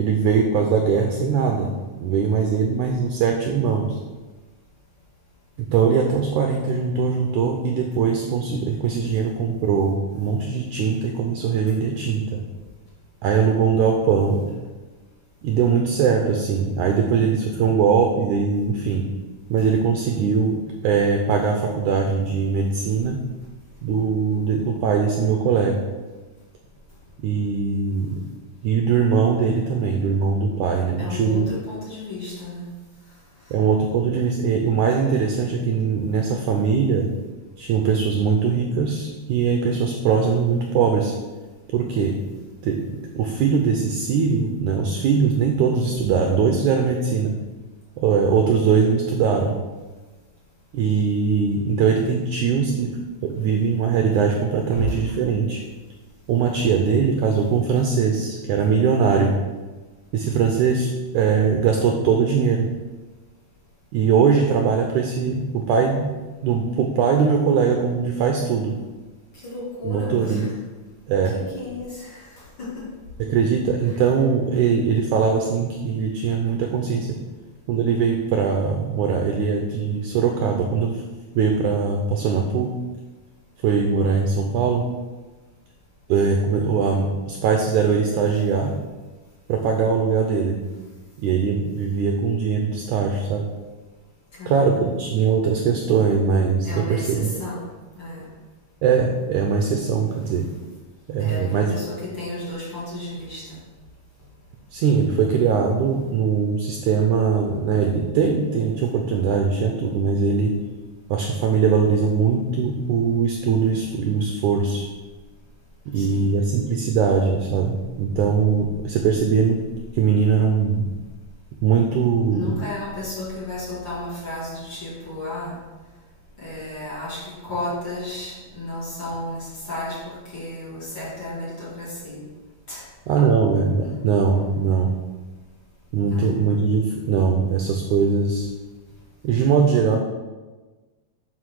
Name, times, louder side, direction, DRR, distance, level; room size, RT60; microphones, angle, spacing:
voice 1, 0.0-1.7 2.0-4.0 5.6-12.4 13.2-14.5 15.4-19.1 19.5-23.2 23.8-25.8 27.2-28.2 28.6-31.5 33.5-37.1 37.6-41.1 41.7-42.2 42.6-47.4 48.0-49.6 50.7-55.6 56.3-59.4 60.1-62.7 63.9-66.1 66.4-68.8 69.8-70.5 71.1-71.4 73.2-77.2 77.7-81.0 81.4-82.8 83.6-84.9 86.1-88.7 89.5-90.6 91.2-93.5 94.5-97.3 98.8-100.5 101.1-101.7 104.7-110.6 111.1-114.9 115.9-119.7 119.9-120.9 121.6-122.6 133.1-135.0 135.9-138.5 139.2-140.0, right 6 dB, 85° right, 3 dB, 1.7 m, -21 dB
voice 2, 31.0-32.7 54.7-54.9 69.3-70.5 71.2-72.9 73.8-74.0 94.3-94.9 96.6-97.7 98.0-98.3 101.2-103.6 115.9-116.4 122.3-125.6 126.4-132.3 132.7-132.8 136.1-136.3, left 1 dB, 35° left, -7 dB, 2.5 m, -33 dB
8.2 x 4.8 x 6.2 m, 1.3 s
omnidirectional pair, 4.3 m